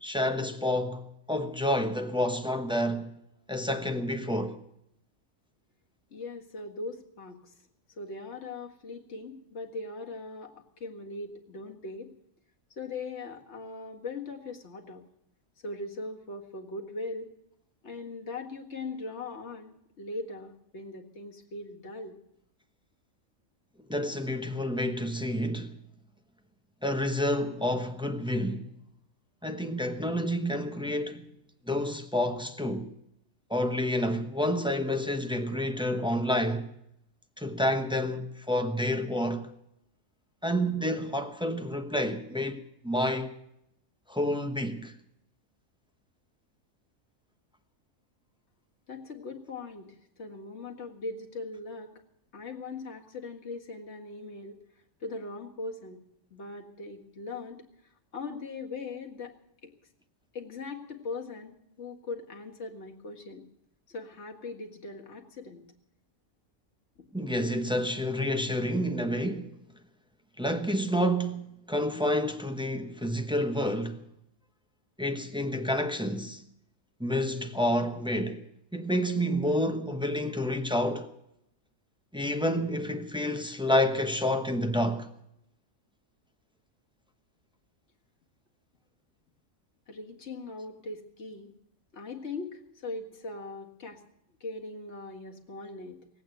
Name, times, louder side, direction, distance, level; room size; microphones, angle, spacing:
voice 1, 0.0-3.1 3.5-4.6 23.9-25.7 26.8-28.7 29.4-31.3 31.7-32.9 33.5-36.7 37.4-39.5 40.4-43.4 44.1-44.9 67.1-69.6 70.4-74.0 75.0-76.4 77.0-78.4 78.7-81.1 82.1-85.1, left 1 dB, 5° right, 0.9 m, -29 dB
voice 2, 6.1-7.5 8.0-12.1 12.8-15.0 15.6-17.3 17.8-22.2 48.9-51.9 52.3-54.6 55.0-56.0 56.3-57.6 58.1-59.3 59.6-59.7 60.3-63.4 63.9-65.7 89.9-91.5 91.9-94.0 94.4-96.0, left 3 dB, 50° left, 2.0 m, -40 dB
18.0 x 8.6 x 9.1 m
omnidirectional pair, 1.5 m